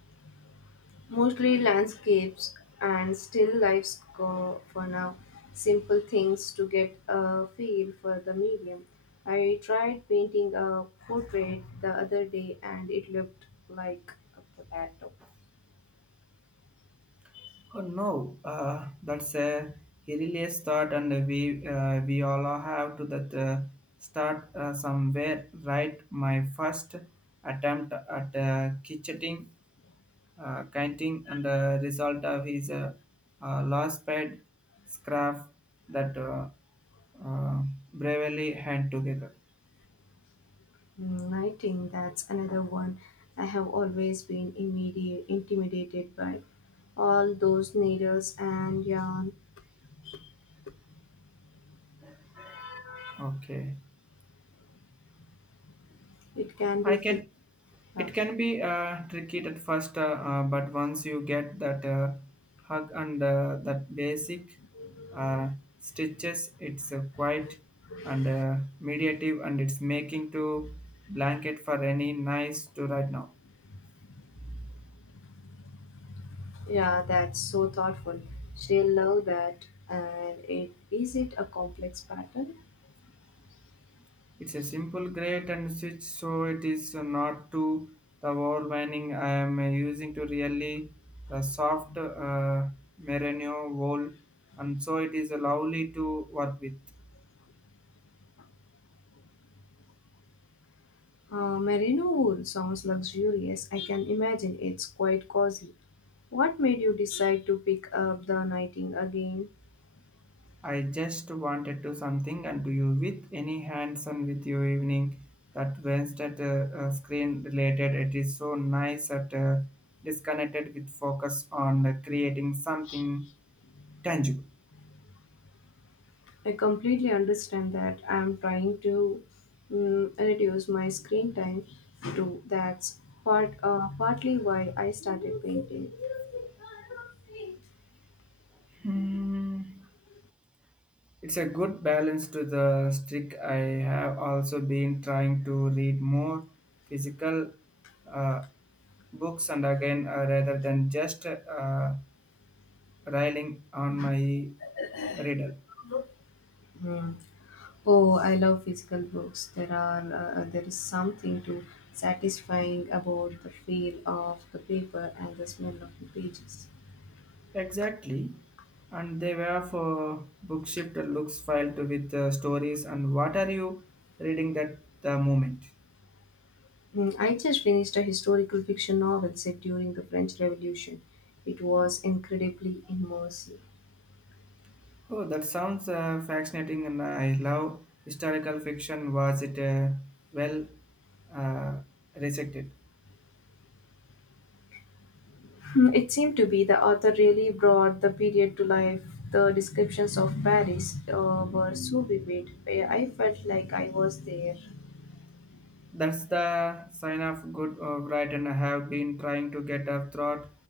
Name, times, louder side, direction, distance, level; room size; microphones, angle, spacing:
voice 1, 1.1-5.2 5.6-8.8 9.3-13.3 13.7-14.0 14.7-15.1 17.3-17.5 31.3-31.4 41.0-43.0 43.4-46.4 47.0-49.3 50.1-50.2 52.4-53.2 56.4-57.2 57.9-58.1 64.8-65.5 67.9-68.3 76.4-79.6 79.9-82.6 101.3-105.7 106.3-109.5 122.9-123.0 123.9-124.0 126.4-129.2 129.7-131.7 132.0-132.9 133.3-137.6 139.0-139.1 153.9-154.1 154.6-155.3 155.8-156.1 156.8-157.2 157.5-166.6 176.9-181.0 181.5-183.6 195.6-204.8 205.5-205.6, left 4 dB, 60° left, 0.8 m, -28 dB
voice 2, 17.7-19.8 20.1-23.7 24.1-27.1 27.4-29.5 30.4-32.9 33.4-34.4 35.0-35.5 35.9-36.5 37.1-39.3 52.0-52.6 53.2-53.8 56.8-57.2 58.0-62.2 62.6-64.6 65.1-65.6 66.0-67.6 68.0-70.7 71.1-73.3 84.4-87.9 88.2-90.9 91.3-92.7 93.0-94.2 94.6-96.8 110.6-115.2 115.5-119.7 120.0-123.3 124.0-124.5 138.8-139.9 141.2-146.5 146.9-147.6 148.1-148.5 149.1-152.0 153.1-154.5 155.2-155.6 167.5-168.4 168.9-173.8 174.2-174.8 175.0-175.7 185.1-190.1 190.3-190.7 191.3-191.8 192.1-192.7 205.9-210.5, equal, 5° right, 0.7 m, -30 dB
7.3 x 3.6 x 5.2 m
head